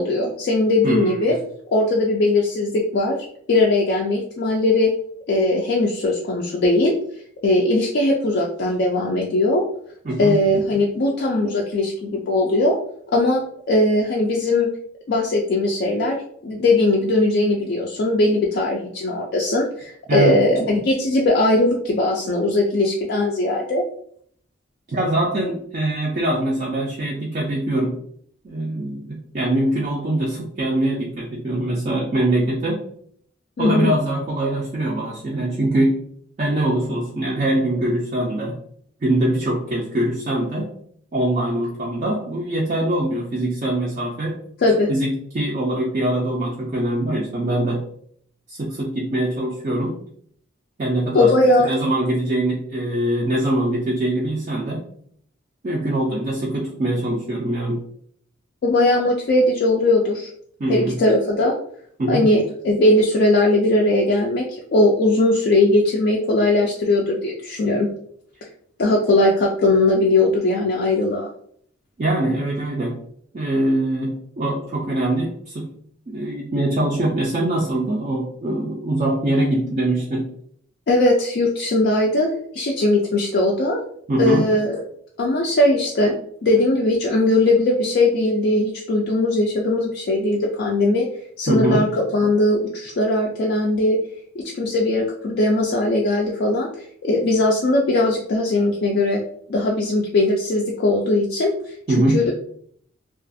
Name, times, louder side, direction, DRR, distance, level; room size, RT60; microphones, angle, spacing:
voice 1, 0.0-1.4 1.7-3.2 3.5-4.9 5.3-6.9 7.4-9.7 10.2-12.8 13.1-14.7 15.1-16.2 16.4-23.8 33.6-33.9 44.6-44.9 51.1-51.7 58.6-60.3 60.7-61.5 62.1-67.9 68.8-71.3 80.9-83.8 84.2-84.8 85.2-86.1 86.4-91.1 91.4-94.0 94.4-99.2 99.5-101.7 102.1-102.3, left 2 dB, 50° left, -1 dB, 0.3 m, -19 dB
voice 2, 0.8-1.4 10.0-10.4 20.1-20.3 24.9-28.0 28.4-32.8 33.6-36.0 36.4-38.6 39.0-40.7 41.1-44.4 44.9-47.9 48.5-50.0 50.8-51.3 51.6-54.8 55.6-57.8 60.6-61.0 62.0-62.3 72.0-73.0 73.3-75.7 76.1-80.3 84.1-84.5 91.5-91.9 101.9-102.2, right 1 dB, 35° right, -2 dB, 0.3 m, -23 dB
2.4 x 2.3 x 2.5 m, 0.63 s
head